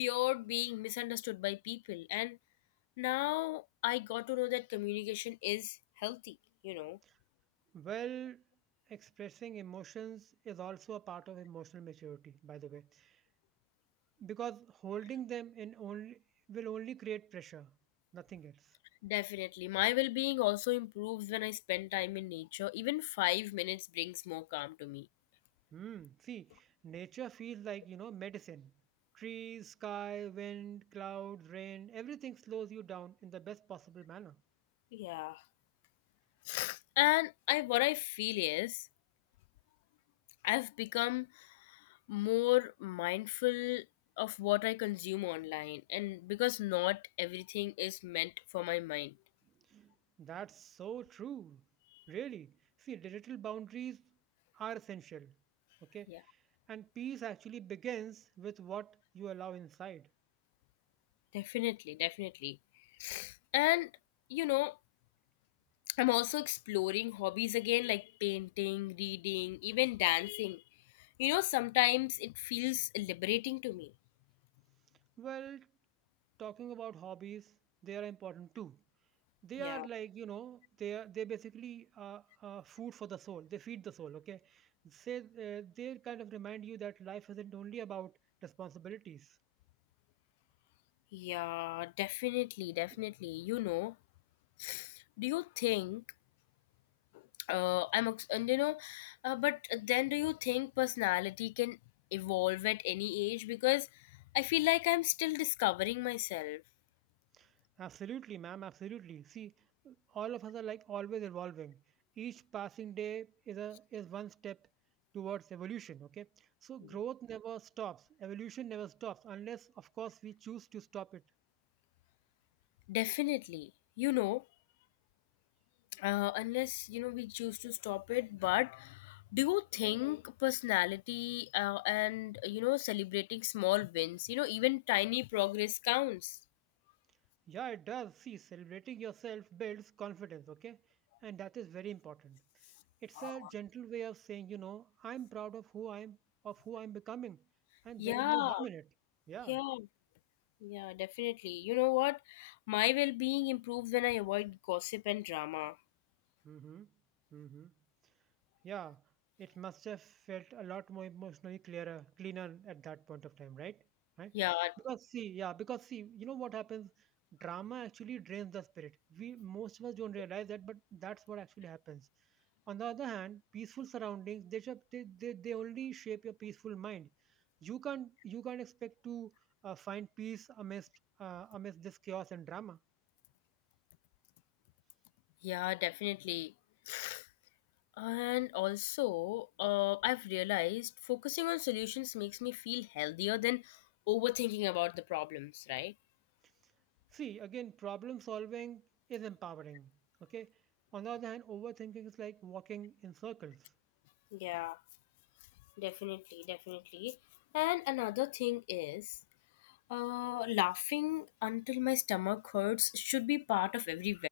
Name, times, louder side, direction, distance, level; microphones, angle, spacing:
voice 1, 0.0-2.4 3.0-6.4 6.6-7.0 19.0-25.1 34.9-35.4 36.5-38.9 40.4-41.8 42.1-43.9 44.2-49.1 51.9-52.0 56.1-56.2 61.3-62.6 63.0-63.9 64.3-64.8 65.9-70.6 71.2-73.9 79.6-79.9 91.1-94.0 94.6-96.0 97.5-101.8 102.1-103.9 104.3-106.6 122.9-123.7 124.0-124.4 126.0-136.4 143.2-143.5 148.0-148.6 149.5-149.9 150.6-155.8 164.3-164.8 185.4-186.5 186.9-187.3 188.0-193.8 194.1-195.9 204.3-204.8 205.8-207.2 207.5-209.2 209.9-214.3, left 21 dB, 80° left, 0.5 m, -34 dB
voice 2, 7.7-8.4 8.9-13.2 14.2-16.2 16.5-17.7 18.1-18.6 25.7-28.7 29.1-34.4 49.7-49.9 50.2-51.6 52.1-52.5 52.8-54.0 54.5-55.3 55.9-56.3 56.7-60.1 75.2-75.7 76.4-77.6 77.8-78.8 79.4-89.4 107.3-107.5 107.8-109.5 109.8-111.8 112.2-114.6 115.1-121.2 137.5-140.8 141.2-142.4 143.0-146.2 146.4-147.4 147.8-148.8 149.3-149.6 156.4-156.9 157.3-157.7 158.6-159.0 159.4-163.8 164.2-164.4 164.8-166.9 167.4-172.1 172.7-177.1 177.6-179.3 179.6-180.9 181.2-182.8 197.1-199.9 200.2-200.5 200.9-203.7, right 10 dB, 55° right, 0.9 m, -44 dB
hypercardioid pair, 55°, 0 cm